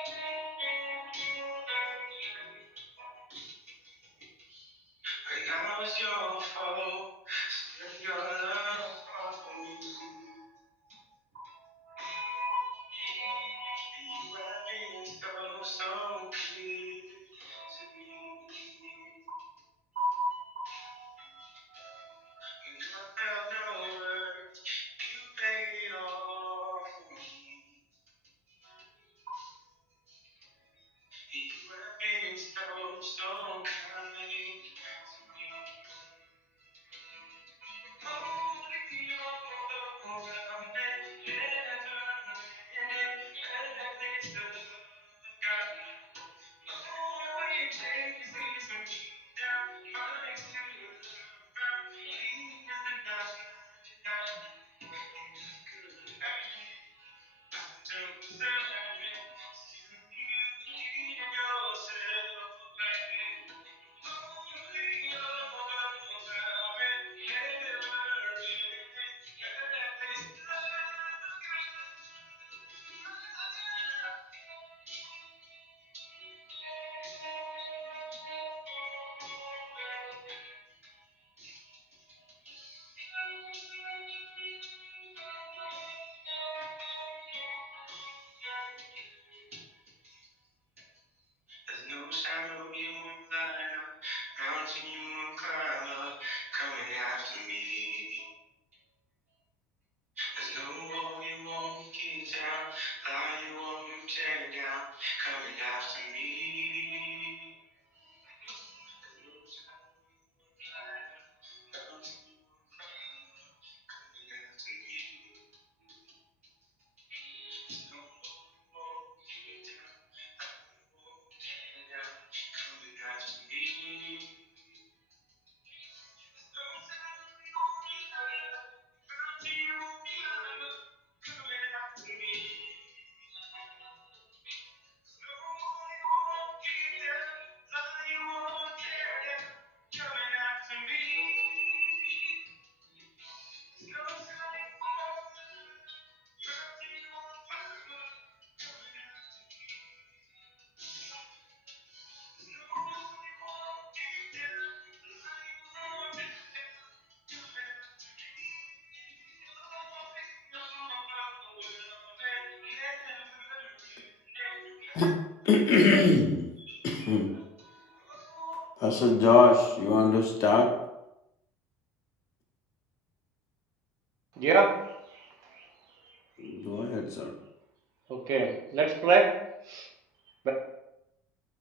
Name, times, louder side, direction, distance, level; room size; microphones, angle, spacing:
voice 1, 0.0-3.5 3.8-4.0 4.5-10.5 11.5-19.2 19.9-27.6 28.5-28.8 29.3-29.6 30.1-30.2 31.1-36.1 36.8-81.0 81.4-81.8 82.2-89.6 90.0-90.2 91.5-98.3 100.2-107.6 107.9-109.7 110.6-112.1 112.7-113.7 114.1-115.4 115.8-115.9 117.1-118.5 118.7-120.5 121.0-124.3 124.7-124.8 125.6-128.6 129.1-130.8 131.2-134.7 135.0-139.5 139.9-142.5 142.9-146.1 146.4-148.2 148.6-150.5 150.8-151.4 151.9-156.9 157.3-165.1 165.4-165.6 166.6-168.6, right 1 dB, 85° right, 1.2 m, -39 dB
voice 2, 165.5-166.5 166.8-167.3 168.8-170.7 176.4-177.3, left 3 dB, 45° left, 0.6 m, -23 dB
voice 3, 174.4-174.8 178.1-179.4 179.7-179.9 180.5-180.6, right 4 dB, 50° right, 0.6 m, -24 dB
3.1 x 2.9 x 2.4 m
figure-of-eight pair, 65°, 7 cm